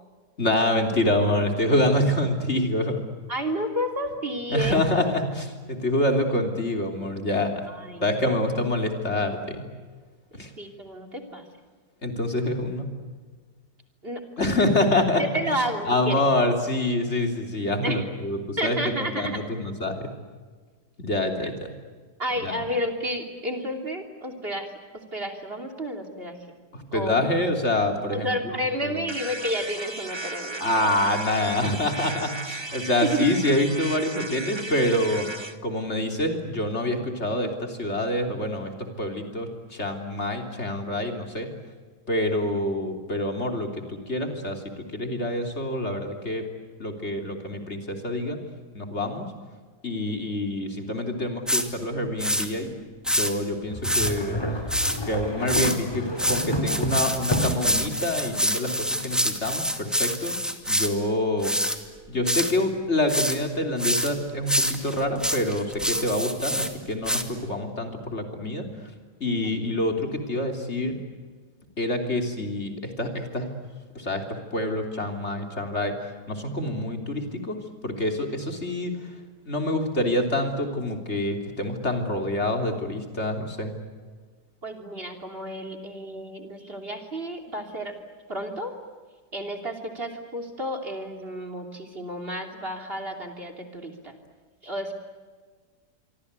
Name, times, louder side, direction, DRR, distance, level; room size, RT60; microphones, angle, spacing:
voice 1, 0.4-3.0 4.5-7.5 8.0-9.6 10.3-10.5 12.0-12.9 14.4-20.1 21.0-21.6 22.4-22.5 26.7-28.3 30.6-35.3 35.6-41.5 42.1-46.5 46.8-48.4 48.7-49.3 49.8-52.7 53.1-54.4 55.1-60.4 60.7-61.5 62.1-68.7 69.2-71.0 71.8-73.5 74.0-79.1 79.5-83.7, left 1 dB, 40° left, 4 dB, 3.5 m, -26 dB
voice 2, 3.3-4.9 7.7-8.2 10.6-11.4 14.0-14.2 15.2-16.2 17.8-18.1 18.6-19.4 22.2-26.4 26.9-27.3 28.1-30.9 33.0-33.3 69.4-69.5 84.6-88.0 88.3-88.7 89.3-94.1 94.6-94.9, equal, 35° right, 4 dB, 3.3 m, -31 dB
sound 1, 29.1-35.6, right 2 dB, 20° right, 1.0 m, -35 dB
sound 2, 51.5-51.7 52.2-52.5 53.1-53.3 53.8-54.1 54.7-55.0 55.5-55.8 56.2-60.9 61.4-61.8 62.3-62.5 63.1-63.4 63.8-64.1 64.5-66.7 67.1-67.2, equal, ahead, 2.3 m, -26 dB
sound 3, 53.7-57.8, equal, 15° left, 3.3 m, -29 dB
27.0 x 24.0 x 8.2 m, 1.5 s
omnidirectional pair, 1.7 m